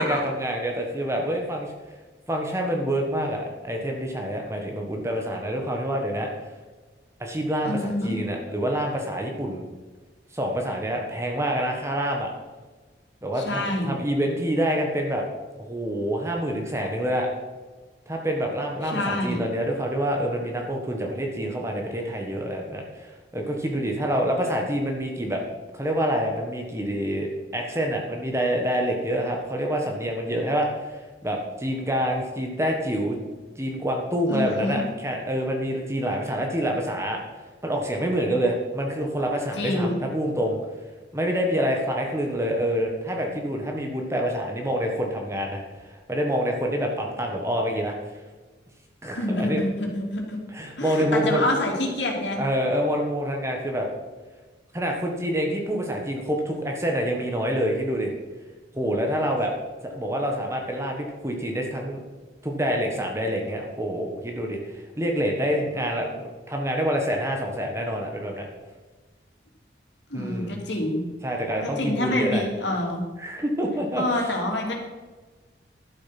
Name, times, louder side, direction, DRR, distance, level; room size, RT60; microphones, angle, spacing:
voice 1, 0.0-1.7 2.3-6.3 7.2-9.7 10.3-12.3 13.2-15.2 15.6-17.3 18.1-25.4 25.7-33.2 33.6-37.2 37.6-40.6 41.1-45.6 46.1-47.9 49.0-49.6 50.5-51.5 52.4-53.9 54.7-58.1 58.7-59.5 59.8-62.0 62.4-66.2 66.5-68.5 70.1-70.6 71.2-72.4 73.2-74.0, equal, 15° right, 1 dB, 1.4 m, -27 dB
voice 2, 7.6-8.2 13.4-13.9 18.9-19.4 34.3-34.8 39.6-40.0 49.2-50.4 50.8-52.4 70.1-71.0 71.8-73.1 74.0-74.7, left 1 dB, 80° left, 0 dB, 2.7 m, -27 dB
12.0 x 7.7 x 5.9 m, 1.3 s
head